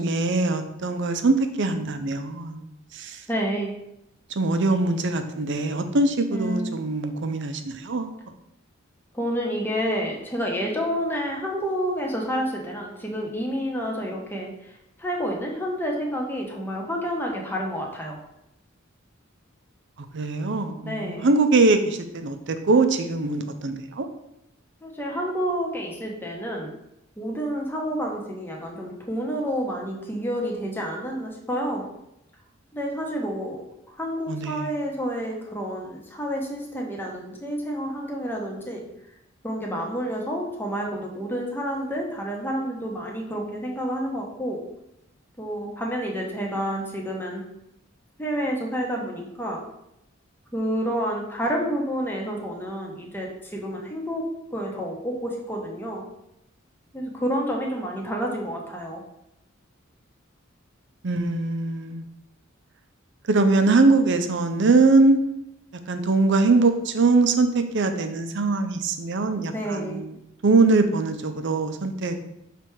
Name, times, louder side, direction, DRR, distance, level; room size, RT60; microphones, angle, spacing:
voice 1, 0.0-3.2 4.4-8.2 20.1-24.1 34.3-34.7 61.0-62.1 63.3-65.2 65.9-70.1 70.4-72.3, right 3 dB, 60° right, 7 dB, 0.6 m, -22 dB
voice 2, 3.3-3.7 6.3-6.8 9.1-18.2 20.9-21.3 24.8-26.7 27.2-31.8 32.7-38.8 39.4-44.6 45.4-47.4 48.2-49.6 50.5-54.2 54.5-56.0 56.9-59.0 69.5-70.0, equal, 10° left, -1 dB, 1.0 m, -29 dB
6.1 x 3.4 x 4.6 m, 0.83 s
head